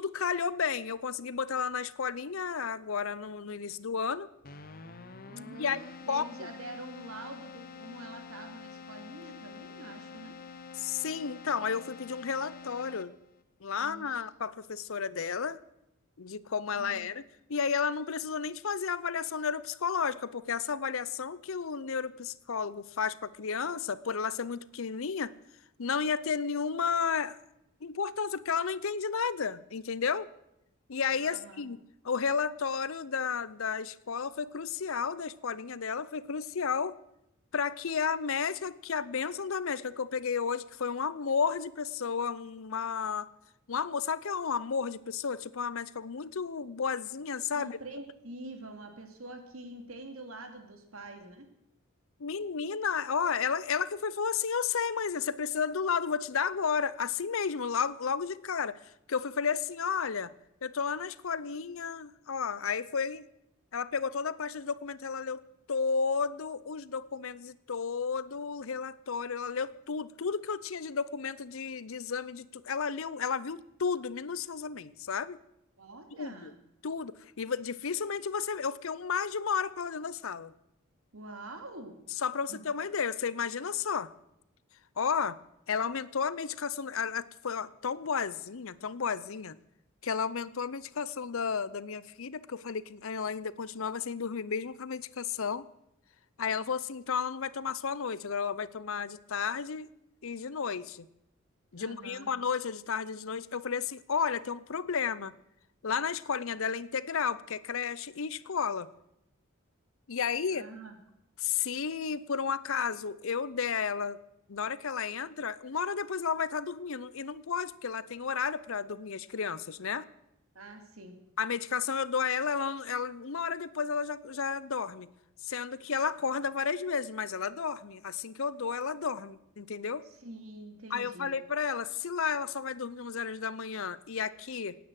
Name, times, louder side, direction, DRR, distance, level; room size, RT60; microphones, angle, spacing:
voice 1, 0.0-4.3 5.6-5.8 6.1-6.3 10.7-13.2 13.6-15.6 16.2-17.2 17.5-25.3 25.8-27.4 27.8-30.3 30.9-31.8 32.0-37.0 37.5-43.3 43.7-47.8 52.2-58.8 59.1-60.3 60.6-63.2 63.7-75.4 76.2-76.5 76.8-80.5 82.2-84.1 85.0-85.4 85.7-89.6 90.0-95.6 96.4-99.9 100.2-101.1 101.7-105.3 105.8-108.9 110.1-110.7 111.4-114.2 114.5-120.1 121.4-125.1 125.4-130.0 130.9-134.8, left 6 dB, 70° left, 18 dB, 0.7 m, -32 dB
Keyboard (musical), 4.4-13.4, left 5 dB, 45° left, 0.9 m, -47 dB
voice 2, 5.3-10.4 13.8-14.2 16.7-17.1 31.2-31.7 47.5-51.5 75.8-76.6 81.1-82.0 82.5-82.6 101.7-102.3 110.5-111.0 120.5-121.2 126.2-126.3 130.0-131.3, right 2 dB, 75° right, 5 dB, 2.7 m, -46 dB
18.0 x 9.3 x 7.6 m, 0.81 s
head